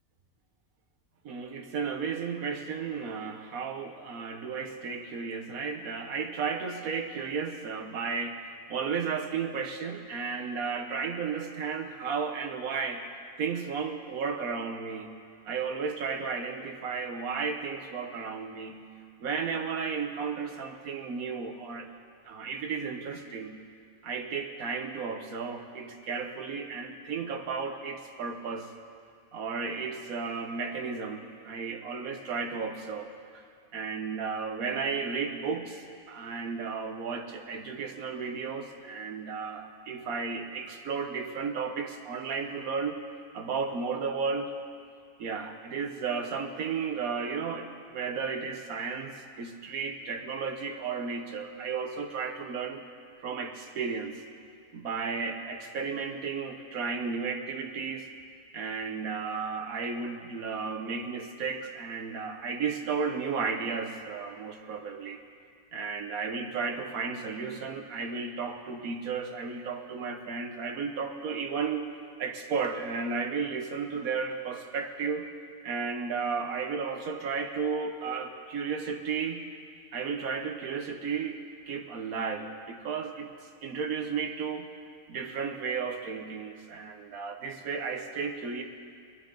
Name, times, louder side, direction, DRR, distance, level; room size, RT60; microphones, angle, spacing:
voice 1, 1.2-13.0 13.4-15.1 15.4-18.8 19.2-21.9 22.2-23.6 24.0-28.7 29.3-33.4 33.7-43.0 43.3-44.5 45.2-52.8 53.2-54.2 54.7-58.1 58.5-65.2 65.7-71.9 72.2-75.3 75.6-79.5 79.9-83.3 83.6-84.7 85.1-88.6, right 5 dB, 70° right, 5 dB, 1.4 m, -34 dB
23.0 x 10.5 x 3.9 m, 2.2 s
omnidirectional pair, 1.6 m